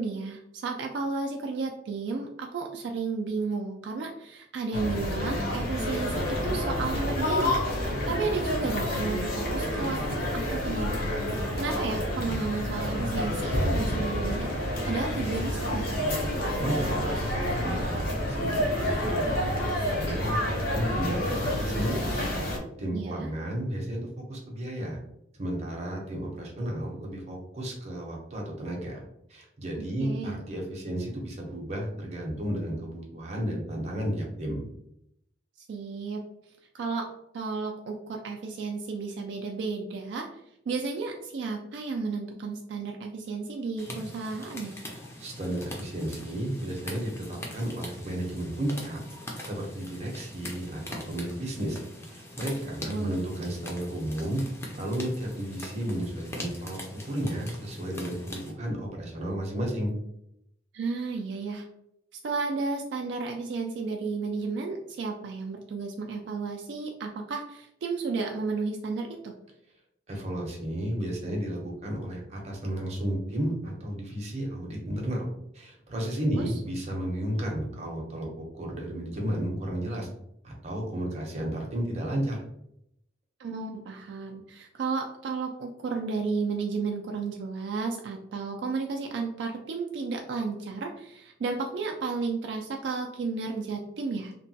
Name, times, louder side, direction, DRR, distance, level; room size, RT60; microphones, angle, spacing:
voice 1, 0.0-7.5 8.1-11.0 11.5-14.5 14.8-15.9 22.9-23.3 30.0-30.4 35.7-36.2 36.7-37.1 37.3-40.3 40.7-44.7 52.9-53.1 60.7-61.7 62.2-69.3 76.3-76.5 83.4-94.3, right 4 dB, 70° right, 2 dB, 0.3 m, -33 dB
sound 1, 4.7-22.6, left 1 dB, 50° left, 0.7 m, -29 dB
sound 2, 9.0-21.6, equal, 80° left, 0.8 m, -44 dB
voice 2, 16.6-19.4 19.8-22.1 22.4-24.0 24.3-25.0 25.4-29.0 29.3-34.6 45.2-49.0 49.4-51.8 52.1-54.4 54.7-56.8 57.0-59.9 70.1-75.2 75.5-80.1 80.4-82.4, right 1 dB, 35° right, -1 dB, 0.6 m, -33 dB
sound 3, 43.8-58.5, left 1 dB, 15° left, 0.4 m, -42 dB
2.9 x 2.2 x 2.7 m, 0.77 s
head